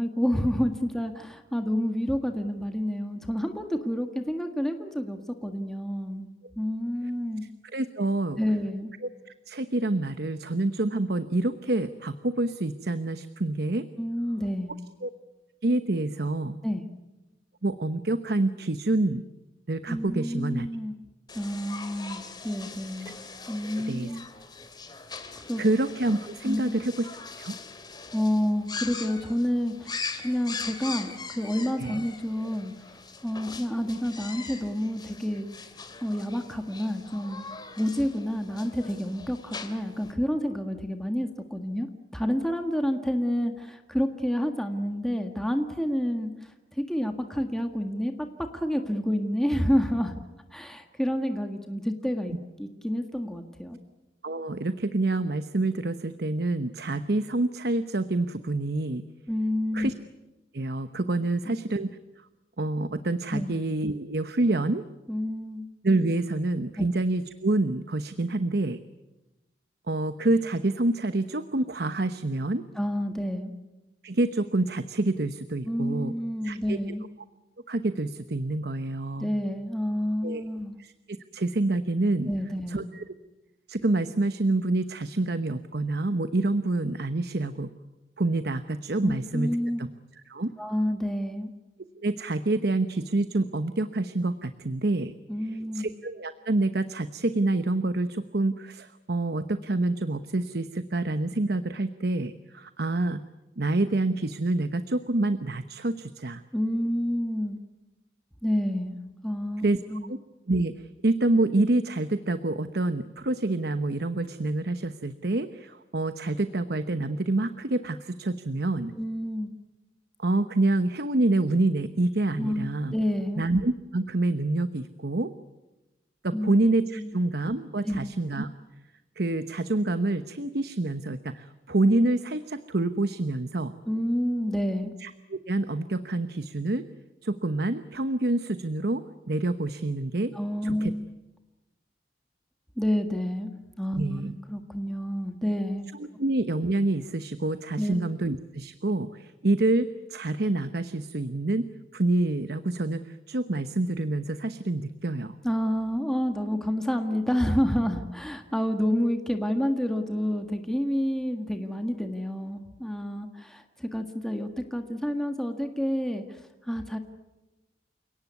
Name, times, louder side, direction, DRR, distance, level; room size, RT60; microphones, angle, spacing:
voice 1, 0.0-6.3 6.6-7.4 8.4-8.9 14.0-14.7 16.6-16.8 19.9-20.9 21.3-23.1 23.5-24.2 25.4-25.6 26.4-26.6 28.1-29.9 30.2-32.7 33.2-35.5 36.0-37.4 37.8-41.9 42.1-48.1 48.5-50.2 50.5-52.3 52.6-53.8 59.3-59.9 61.4-61.5 63.3-63.5 65.1-65.6 66.8-66.9 72.8-73.5 75.7-77.0 79.2-80.7 82.3-82.8 89.0-89.8 90.6-91.5 95.3-95.9 106.5-107.6 108.4-109.0 109.2-109.6 109.9-110.1 118.9-119.5 122.4-122.7 122.9-123.4 126.3-126.5 127.0-127.1 127.8-128.1 133.9-134.9 140.3-141.1 142.8-145.9 147.8-147.9 155.4-167.0, equal, 5° left, 5 dB, 1.7 m, -29 dB
voice 2, 7.7-8.4 9.3-13.9 15.0-15.1 15.6-16.6 17.6-19.2 19.7-20.7 23.9-24.1 25.6-27.1 27.4-27.6 31.8-32.0 54.2-59.0 59.7-59.9 60.5-62.0 62.6-64.8 65.8-68.8 69.9-72.6 74.0-76.1 76.4-76.8 77.7-79.3 80.2-80.4 80.8-82.3 82.7-83.0 83.7-87.7 88.2-89.5 89.8-89.9 90.3-90.5 92.0-95.1 95.7-103.2 103.6-106.4 109.6-109.8 110.1-110.2 110.5-118.9 120.2-123.0 123.4-125.3 126.2-128.5 129.2-133.7 135.0-136.9 137.2-140.3 140.6-140.9 144.0-144.3 146.0-151.6 151.9-155.4, right 2 dB, 60° right, 11 dB, 1.0 m, -27 dB
sound 1, 21.3-40.1, left 4 dB, 25° left, 2.4 m, -41 dB
29.5 x 18.0 x 9.5 m, 1.0 s
head